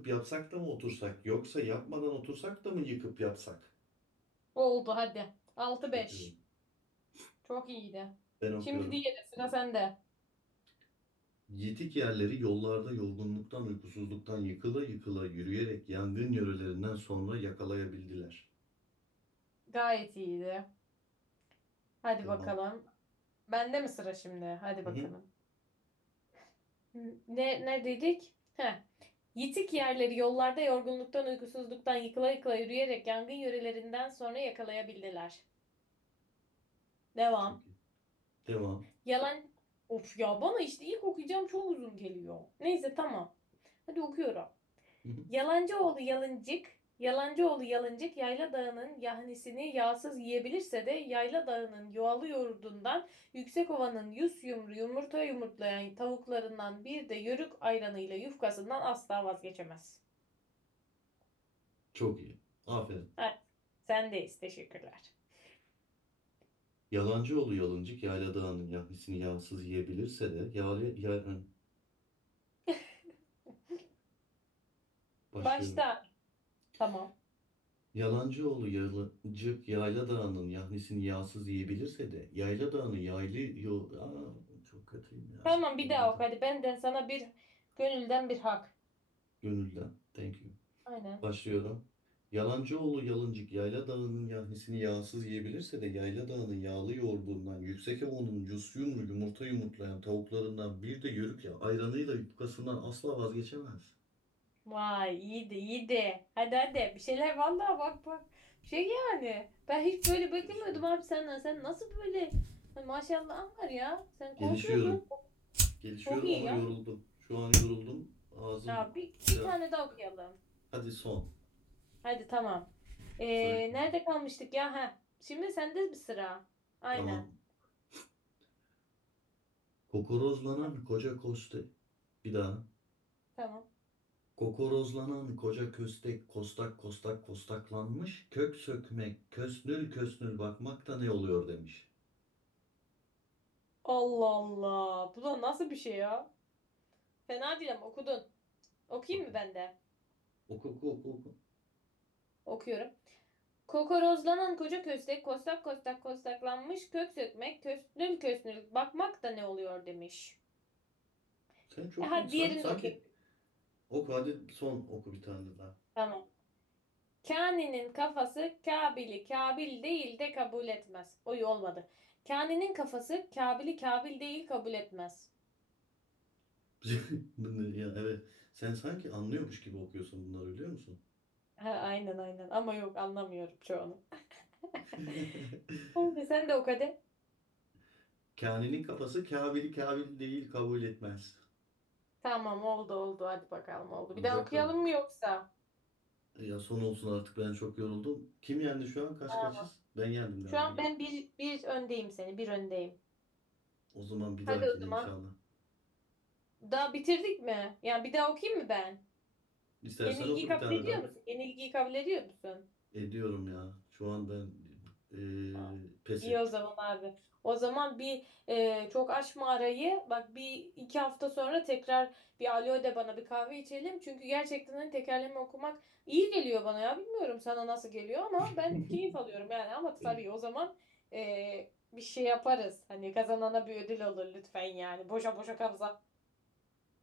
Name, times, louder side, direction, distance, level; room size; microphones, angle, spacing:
voice 1, 0.0-3.6 6.1-6.3 7.1-7.3 8.4-8.9 11.5-18.4 22.4-22.5 24.8-25.1 38.5-38.8 45.0-45.2 61.9-62.3 62.7-63.1 66.9-71.4 75.3-75.8 77.9-84.6 84.9-85.5 85.8-86.1 89.4-90.5 91.2-91.8 92.3-103.9 110.4-110.8 114.4-115.0 115.8-117.0 117.3-118.8 119.3-119.5 120.7-121.3 123.4-123.6 126.9-127.2 127.9-128.0 129.9-131.6 132.2-132.6 134.4-141.8 150.5-151.2 161.8-162.9 163.9-165.7 176.8-180.8 185.0-186.0 188.4-191.3 194.1-194.7 196.3-199.7 199.9-200.7 203.9-205.3 209.8-211.0 212.9-213.7 214.0-216.3 228.4-228.8 230.0-230.2, left 1 dB, 35° right, 1.1 m, -38 dB
voice 2, 4.6-5.3 5.6-6.3 7.5-8.1 8.7-9.9 19.7-20.6 22.0-22.8 23.5-25.2 26.9-28.3 28.6-28.8 29.4-35.4 37.2-37.6 39.1-39.4 39.9-43.2 43.9-44.4 45.3-46.7 47.0-59.8 63.2-63.3 63.9-64.6 65.4-65.5 72.7-73.0 73.7-73.8 75.4-76.0 76.8-77.1 85.4-87.3 87.8-88.6 90.9-91.2 104.7-112.3 112.8-115.0 116.1-116.6 118.7-120.3 122.0-122.6 123.2-124.9 125.2-126.4 126.8-127.2 133.4-133.6 143.8-146.3 147.3-148.2 148.9-149.7 152.5-152.9 153.7-160.3 162.0-162.7 166.0-166.2 167.2-171.7 172.3-175.1 181.6-184.4 185.1-185.5 186.0-186.9 192.2-195.4 199.3-199.7 200.5-202.9 204.5-205.1 206.6-209.0 210.0-212.6 215.5-215.8 216.2-217.1 217.4-225.7 226.1-230.7 231.1-231.6 231.9-235.9, left 1 dB, ahead, 0.4 m, -36 dB
sound 1, 106.7-123.5, right 2 dB, 50° right, 0.8 m, -41 dB
2.5 x 2.5 x 3.3 m
head